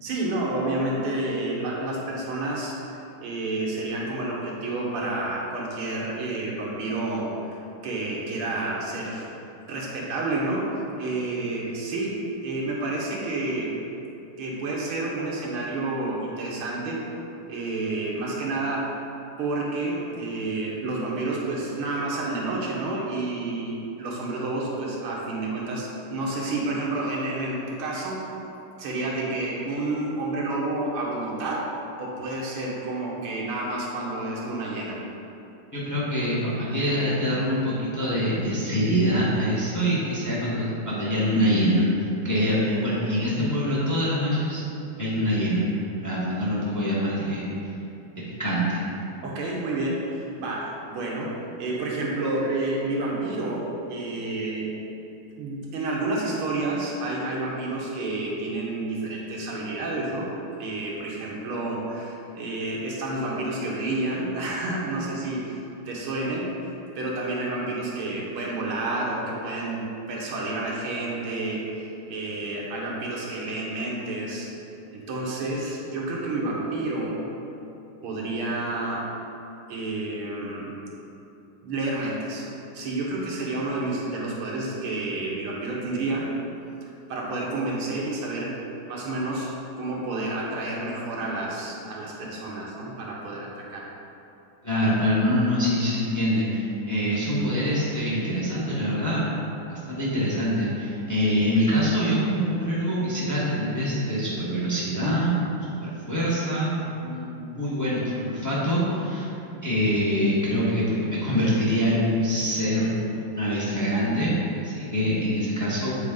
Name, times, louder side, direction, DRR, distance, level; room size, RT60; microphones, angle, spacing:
voice 1, 0.0-7.3 7.8-9.3 9.7-13.7 14.4-17.0 17.5-18.9 19.4-28.3 28.8-31.7 32.0-35.0 49.2-51.3 51.6-54.7 55.4-60.3 60.6-66.5 67.0-74.5 74.9-77.2 78.0-79.0 79.7-80.7 81.6-82.5 82.7-86.3 87.1-88.5 88.9-93.9, right 2 dB, 90° right, -4 dB, 1.9 m, -29 dB
voice 2, 35.7-41.8 42.2-44.6 45.0-45.7 46.0-47.5 48.4-48.8 94.6-99.3 99.7-105.4 105.8-109.3 109.6-115.9, equal, 15° left, -7 dB, 0.8 m, -25 dB
8.1 x 4.1 x 3.7 m, 2.8 s
omnidirectional pair, 2.3 m